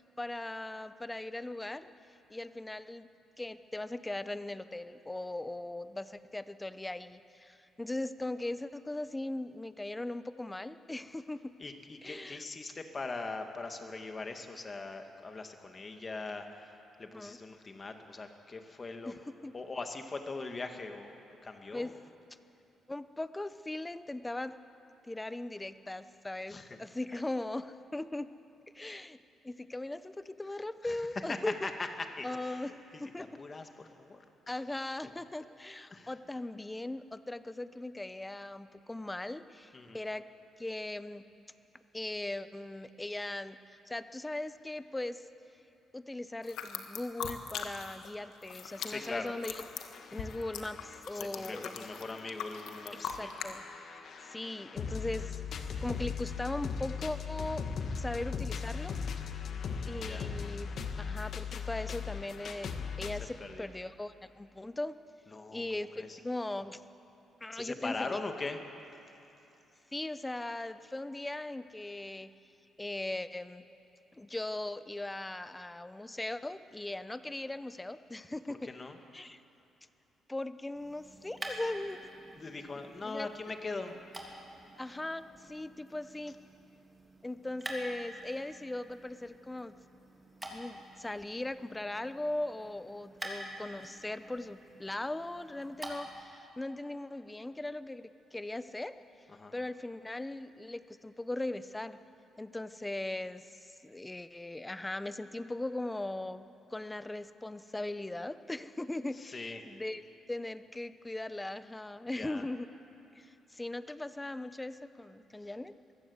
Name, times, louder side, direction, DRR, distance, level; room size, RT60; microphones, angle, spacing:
voice 1, 0.2-1.9 2.3-3.1 3.4-11.5 12.0-12.4 17.1-17.4 19.0-19.5 21.7-21.9 22.9-24.6 25.0-28.3 28.7-29.2 29.4-31.7 32.2-33.4 34.5-40.2 40.6-41.3 41.9-43.6 43.9-45.2 45.9-49.6 50.1-51.9 53.0-53.6 54.2-55.4 55.8-57.6 58.0-59.0 59.8-62.7 63.0-64.9 65.5-65.9 66.2-66.8 67.4-68.2 69.9-72.3 72.8-73.6 74.2-78.7 79.1-79.4 80.3-82.1 83.0-83.3 84.8-86.4 87.2-89.7 90.5-98.9 99.5-102.0 102.4-106.4 106.7-110.0 110.3-112.7 113.1-115.7, left 2 dB, 15° left, 13 dB, 0.8 m, -39 dB
voice 2, 11.6-16.6 17.0-19.1 19.5-21.9 26.5-26.8 30.8-32.6 32.9-34.2 35.9-36.1 39.7-40.0 48.9-49.3 51.1-53.3 59.5-60.3 63.4-63.7 65.3-65.6 66.0-66.2 67.5-68.6 78.5-79.0 82.4-83.9 99.3-99.5 109.2-109.6 112.2-112.4 115.4-115.5, left 3 dB, 30° left, 5 dB, 2.0 m, -41 dB
sound 1, 46.4-48.1 48.3-53.5, left 8 dB, 80° left, 1.5 m, -41 dB
sound 2, 48.8-51.0 51.4-63.3, left 6 dB, 60° left, 1.5 m, -39 dB
sound 3, 80.7-96.3, right 1 dB, 15° right, 3.1 m, -48 dB
23.0 x 15.5 x 8.2 m, 3.0 s
cardioid pair, 90°, 0 cm